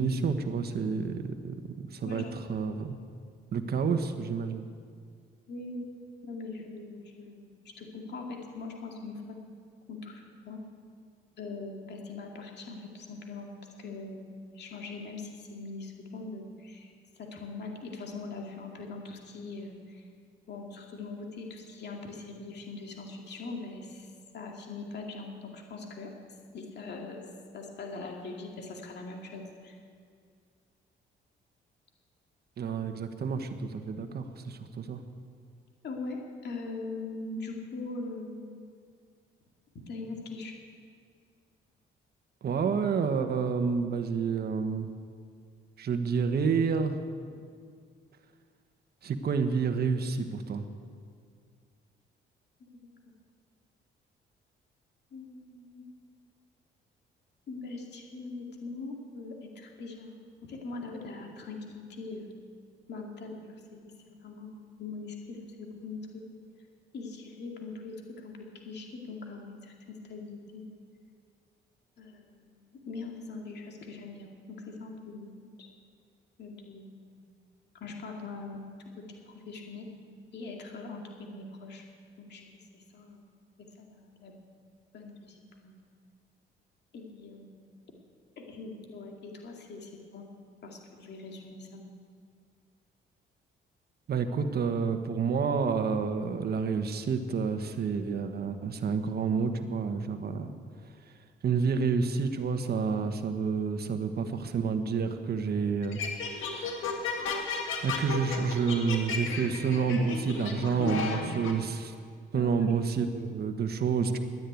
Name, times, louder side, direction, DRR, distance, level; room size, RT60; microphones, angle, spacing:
voice 1, 0.0-3.0 3.5-4.7 32.6-35.0 42.4-44.9 45.8-46.9 49.0-50.6 94.1-100.5 101.4-107.3 107.8-111.9 112.3-114.2, right 5 dB, 55° right, 7 dB, 1.3 m, -29 dB
voice 2, 2.0-2.6 5.5-5.9 6.2-7.5 7.8-9.4 9.9-10.6 11.4-13.5 13.8-14.3 14.5-16.9 17.2-20.0 20.5-24.1 24.3-26.1 26.5-27.3 27.5-29.8 35.8-38.7 39.9-40.5 52.6-52.7 55.1-55.8 57.5-60.2 60.5-62.3 62.9-66.2 66.9-70.6 72.0-75.3 75.6-75.7 76.4-77.2 77.7-78.6 79.0-79.9 80.3-81.8 82.2-82.5 82.7-83.3 83.6-84.3 84.9-85.8 86.9-87.8 88.4-90.3 90.6-91.8 112.3-112.8, left 3 dB, 60° left, 1 dB, 2.3 m, -42 dB
sound 1, 105.8-111.5, left 4 dB, 85° left, 2.0 m, -34 dB
12.0 x 10.0 x 9.4 m, 2.1 s
cardioid pair, 90°, 20 cm